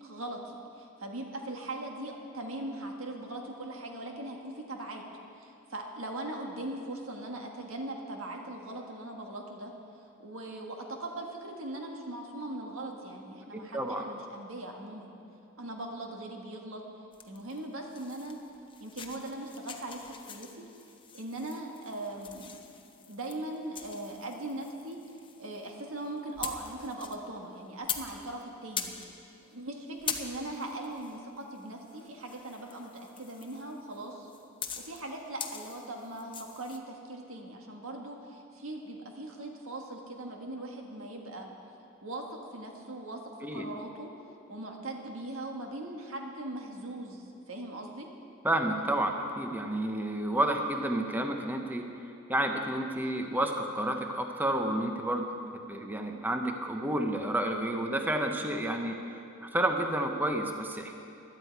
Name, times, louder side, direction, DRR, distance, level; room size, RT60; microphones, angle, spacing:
voice 1, 0.0-5.0 5.4-9.7 10.2-15.1 15.6-16.8 17.2-18.4 18.8-20.6 21.1-22.6 23.0-28.9 29.5-34.3 34.8-41.5 42.0-43.2 43.5-44.1 44.5-48.1, right 1 dB, 85° right, 2 dB, 1.6 m, -40 dB
voice 2, 13.5-14.0 43.4-43.6 48.4-51.8 52.3-55.3 55.7-59.0 59.4-61.0, right 1 dB, 10° right, 4 dB, 0.7 m, -30 dB
sound 1, 17.1-36.8, left 7 dB, 25° left, 0.8 m, -43 dB
16.0 x 11.5 x 4.7 m, 2.7 s
head